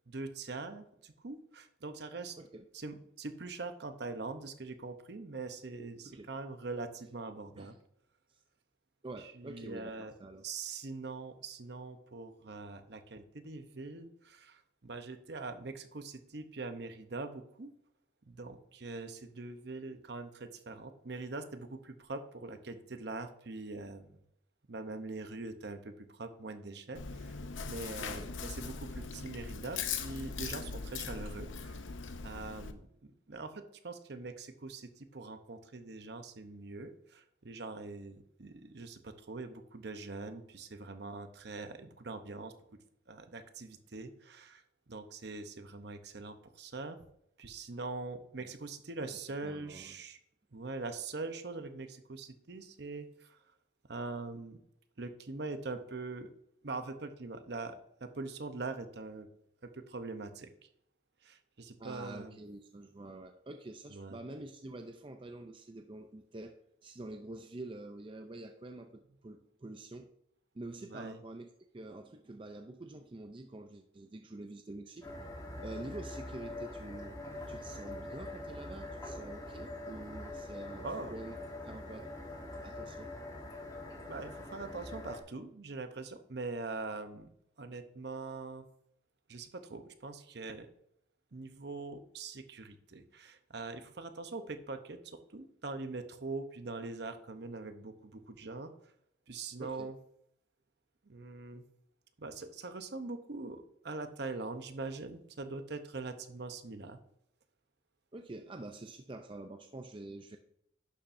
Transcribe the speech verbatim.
deux tiers du coût. Donc ça reste, Ok. c'est c'est plus cher qu'en Thaïlande, de ce que j'ai compris, mais c'est c'est Ok. quand même relativement abordable. Ouais, ok, Puis ouais, bah euh, parfait alors. sinon, sinon pour euh, la qualité des villes, ben, j'étais à Mexico City puis à Mérida beaucoup. Donc euh, c'est deux villes quand même très différentes. Mérida c'était beaucoup plus propre pour la qualité de l'air, puis euh, ben, même les rues étaient un peu plus propres, moins de déchets. Mais, euh, mais c'est beaucoup plus petit Mérida, puis les gens sont très chaleureux. Euh, mais en fait, je pense que Mexico City, pour rencontrer des gens, c'est mieux. Les gens, eh, je sais pas trop, il y a beaucoup de jeunes, puis c'est vraiment très, il y a beaucoup d'ambiance, beaucoup de- euh, d'activités. Donc c'est c'est vraiment excellent pour ça. Puis sinon, Mexico City, la seule, Euh, ch- ouais, la seule chose avec Mexico City, c'est euh, le climat est un peu, ben, en fait pas le climat, la, la pollution de l'air est un, un peu problématique. Je sais Ah, ok, pas, oui, ça je vois, ouais. Ok, ça je... ouais. Bah, même ici, ouais, des fois en Thaïlande aussi, des plans ici dans les grosses villes, euh, où il y a, ouais, il y a quand même un peu de pol- pollution. Mais aussi par Ouais. rapport à Mexique, euh, un truc que bah, il y a beaucoup de gens qui m'ont dit quand j'ai dit que je voulais visiter le Mexique. Euh, niveau sécurité, tu, tu te sens bien quand t'es là-bas? Tu te sens ok? Ou c'est un Oh, problème? Faut faire un peu attention. ben, il faut faire attention partout, j'ai l'impression. Mais euh, honnêtement, je sais pas trop. Je pense que niveau sécurité, euh, il faut faire attention aux pickpockets surtout, dans les métros, puis dans les aires communes avec beaucoup, beaucoup de gens. Puis Ok. sinon, hmm, ben, ça, ça ressemble beaucoup à la Thaïlande, j'imagine. Ça doit être relativement similaire. Ok, ah bah c'est super ça. Alors, je pense que je vais, je vais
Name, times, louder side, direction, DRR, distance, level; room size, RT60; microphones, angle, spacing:
voice 1, 0.1-2.4 2.7-7.8 9.2-10.1 10.4-17.8 18.3-24.2 24.7-27.4 27.6-31.8 32.2-42.5 43.1-47.0 47.4-50.2 50.5-53.4 53.9-54.6 55.0-56.3 56.6-59.3 59.7-60.5 61.2-62.4 63.9-64.2 70.9-71.2 80.8-81.1 84.1-87.3 87.6-88.7 89.3-90.7 91.3-98.7 99.3-100.0 101.0-101.6 102.2-107.0, right 3 dB, 55° right, 8 dB, 0.8 m, -43 dB
voice 2, 9.0-10.5 28.0-28.3 48.4-48.5 49.0-50.0 61.8-70.1 70.5-71.5 71.7-75.1 75.6-77.2 77.5-81.4 81.6-82.1 82.6-83.1 99.6-99.9 108.1-110.4, right 2 dB, 25° right, 5 dB, 0.4 m, -47 dB
Chewing mastication, 26.9-32.7, left 5 dB, 75° left, 0.7 m, -40 dB
sound 1, 75.0-85.2, left 1 dB, 20° left, 1.4 m, -44 dB
11.0 x 7.1 x 2.6 m, 0.73 s
head